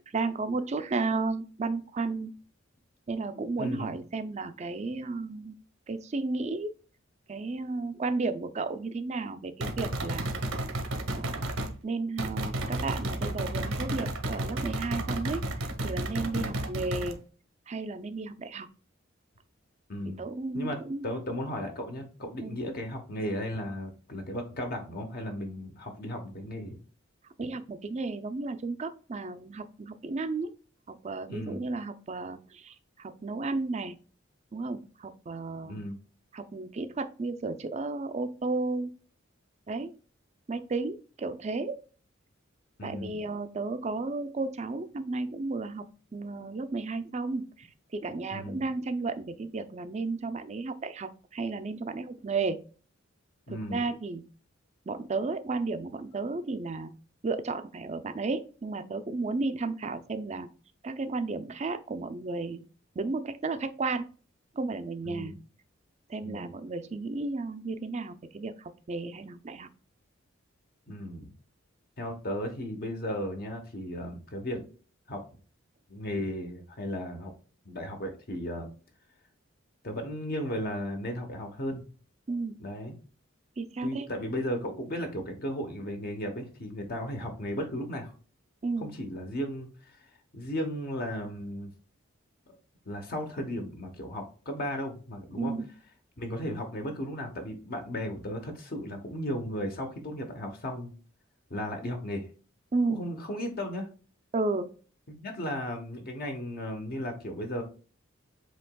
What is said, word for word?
đang có một chút, a, băn khoăn, nên là cũng muốn Ừm. hỏi xem là cái, ơ, cái suy nghĩ, cái, ơ, quan điểm của cậu như thế nào về cái việc là nên, ơ, các bạn mà bây giờ vừa mới tốt nghiệp ở lớp mười hai xong ấy, thì là nên đi học nghề hay là nên đi học đại học? Thì tớ Ừm, nhưng cũng mà cũng tớ tớ muốn hỏi lại cậu nhá, cậu định ừm. nghĩa cái học nghề ở đây là là cái bậc cao đẳng, đúng không? Hay là mình học đi học một cái nghề? Đi học một cái nghề giống như là trung cấp mà học học kỹ năng ấy, học, ờ, ví dụ như Ừm, là học, ờ, học nấu ăn này, đúng không? Học, ờ, ừm, học kỹ thuật như sửa chữa ô tô, đấy, máy tính, kiểu thế. Tại vì, ừm, ờ, tớ có cô cháu năm nay cũng vừa học, ờ, lớp mười hai xong, thì cả nhà cũng ừm, đang tranh luận về cái việc là nên cho bạn ấy học đại học hay là nên cho bạn ấy học nghề. Thực ra ừm, thì bọn tớ ấy, quan điểm của bọn tớ thì là lựa chọn phải ở bạn ấy, nhưng mà tớ cũng muốn đi tham khảo xem là các cái quan điểm khác của mọi người, đứng một cách rất là khách quan, không phải là người nhà, ừm, xem là ừm, mọi người suy nghĩ, ơ, như thế nào về cái việc học nghề hay là học đại học. ừm. Theo tớ thì bây giờ nhá, thì ờ, cái việc học nghề hay là học đại học ấy thì ờ, tớ vẫn nghiêng về là nên học đại học hơn. Ừm, Đấy. vì sao Tuy thế? tại vì bây giờ cậu cũng biết là kiểu cái cơ hội về nghề nghiệp ấy thì người ta có thể học nghề bất cứ lúc nào, không Ừm, chỉ là riêng riêng là là sau thời điểm mà kiểu học cấp ba đâu mà, đúng không? ừm, Mình có thể học nghề bất cứ lúc nào, tại vì bạn bè của tớ thật sự là cũng nhiều người sau khi tốt nghiệp đại học xong là lại đi học nghề, cũng ừm, không không ít đâu nhá. ừ, Nhất là những cái ngành ờ, như là kiểu bây giờ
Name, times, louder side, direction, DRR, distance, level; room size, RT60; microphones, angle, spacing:
voice 1, 0.1-2.3 3.1-5.6 5.9-6.7 7.3-10.3 11.1-11.5 11.8-17.2 17.7-18.7 20.2-21.1 22.4-22.6 27.4-30.5 30.9-34.0 34.5-35.8 36.3-38.9 39.7-39.9 40.5-41.7 42.8-45.9 46.1-47.7 47.9-52.6 53.5-54.2 54.9-56.9 57.2-60.5 60.8-62.6 63.0-64.1 64.6-65.3 66.1-69.7 82.3-82.6 83.6-84.1 88.6-88.9 95.4-95.7 102.7-103.0 104.3-104.7, right 3 dB, 35° right, 11 dB, 0.4 m, -33 dB
voice 2, 3.6-4.0 16.3-16.5 19.9-20.2 20.5-26.8 27.4-27.5 31.3-31.6 35.6-36.0 42.8-43.2 48.3-48.6 53.5-53.8 65.0-65.4 66.2-66.5 70.9-71.3 72.0-74.7 75.1-75.2 75.9-77.3 77.6-78.7 79.8-81.8 82.6-82.9 83.8-88.1 88.8-91.7 92.5-92.6 92.9-95.5 96.2-100.9 101.5-102.3 102.9-103.9 105.1-107.6, equal, 50° left, 3 dB, 0.9 m, -35 dB
sound 1, 9.6-11.8 12.2-17.2, right 1 dB, 75° right, 0.8 m, -32 dB
7.6 x 2.9 x 2.2 m, 0.38 s
head